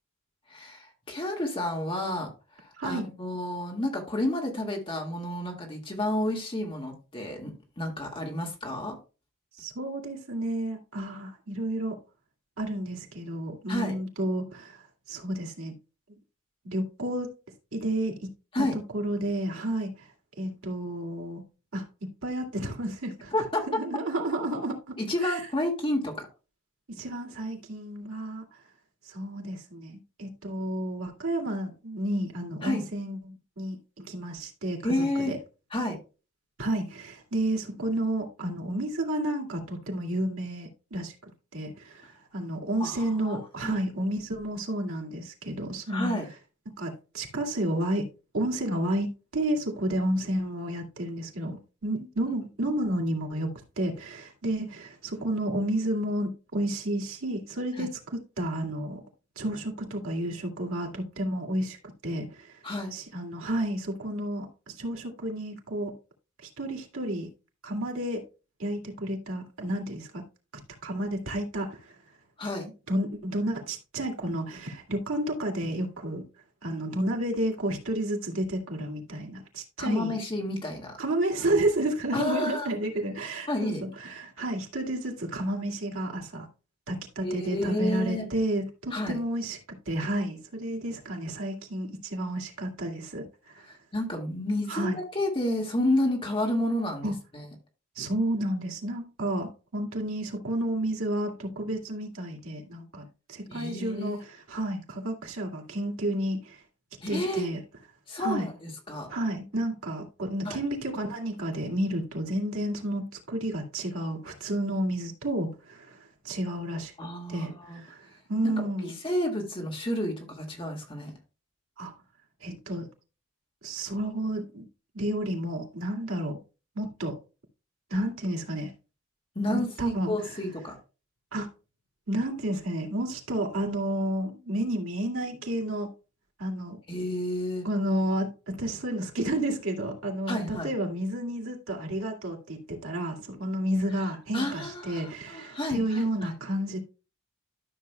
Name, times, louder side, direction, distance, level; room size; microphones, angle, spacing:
voice 1, 0.5-2.3 2.5-9.0 13.7-14.0 18.5-18.8 23.3-23.6 25.0-26.3 32.6-32.8 34.8-35.3 35.7-36.0 42.8-43.8 45.9-46.3 52.6-52.7 57.8-57.9 62.6-62.9 72.4-72.6 79.8-81.0 81.5-81.6 82.1-82.7 83.5-83.8 87.2-88.3 88.9-89.2 93.7-97.5 103.5-104.2 107.0-107.5 108.1-109.1 110.4-110.6 117.0-117.8 118.4-121.1 129.4-130.8 136.9-137.7 140.3-140.7 143.9-144.0 144.3-146.0, left 1 dB, 25° left, 1.9 m, -30 dB
voice 2, 9.6-12.0 12.6-14.8 15.1-15.7 16.6-17.3 17.7-18.1 18.6-20.1 20.4-21.4 21.7-21.8 22.2-23.3 23.7-25.4 26.9-28.4 29.0-35.4 36.6-46.2 46.8-48.1 48.3-49.1 49.3-59.0 59.4-61.8 62.0-62.6 62.9-65.9 66.4-67.3 67.6-68.2 68.6-70.2 70.8-71.9 72.6-76.2 76.6-80.2 81.0-86.5 86.9-89.6 89.9-93.6 94.7-95.0 97.0-97.1 98.0-106.6 107.1-107.6 108.2-108.5 109.1-116.9 117.3-118.9 121.8-121.9 122.4-122.9 123.6-124.6 124.9-126.4 126.7-127.1 127.9-128.7 129.5-130.4 131.3-131.5 132.1-135.9 136.4-136.8 137.6-146.8, right 1 dB, 70° right, 2.3 m, -31 dB
13.0 x 6.5 x 2.2 m
head